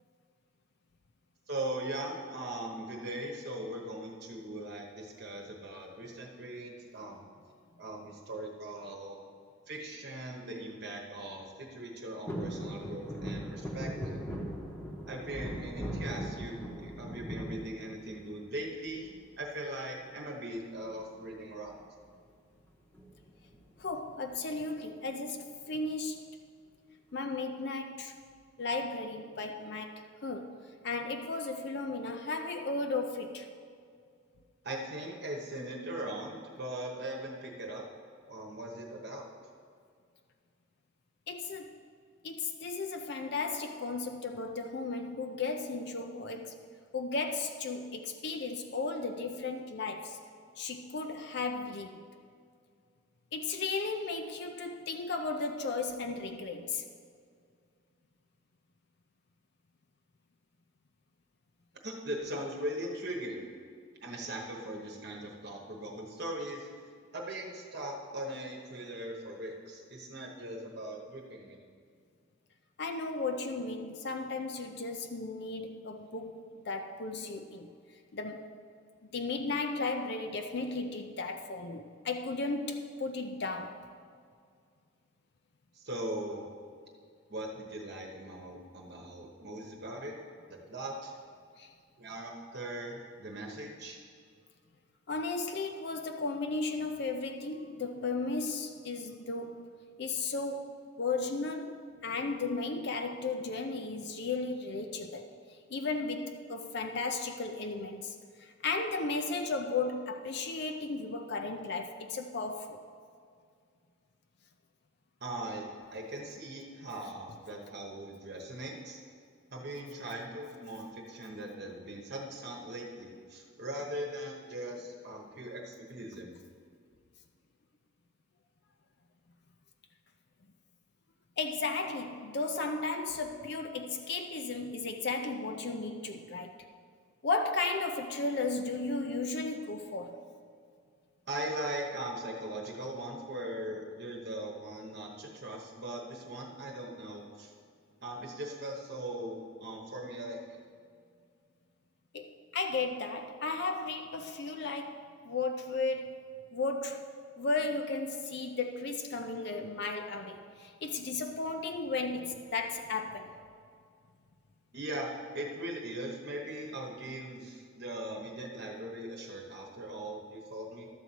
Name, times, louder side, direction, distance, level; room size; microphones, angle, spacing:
voice 1, 1.5-7.3 7.8-9.2 9.7-14.3 15.1-19.1 19.4-21.7 34.6-37.8 38.3-39.3 61.8-63.5 64.0-66.7 67.1-71.6 85.7-86.5 87.3-90.2 90.5-91.1 92.0-94.0 115.2-119.0 119.5-126.4 141.3-147.5 148.0-150.6 164.7-170.9, right 1 dB, 50° right, 1.1 m, -40 dB
sound 1, 12.3-18.4 18.9-19.5 20.8-21.2 21.4-21.5 21.8-22.1 22.9-23.9 24.3-24.4, equal, 5° left, 0.9 m, -39 dB
voice 2, 23.8-26.2 27.1-28.1 28.6-30.6 30.8-33.5 41.3-41.8 42.2-46.6 46.9-50.2 50.6-52.0 53.3-56.8 72.8-77.7 78.1-78.6 79.1-83.8 91.6-91.7 95.1-99.7 100.0-105.3 105.7-112.8 131.4-136.6 137.2-140.2 152.1-156.2 156.5-157.1 157.4-163.3, left 3 dB, 55° left, 0.5 m, -35 dB
12.0 x 4.1 x 7.5 m
head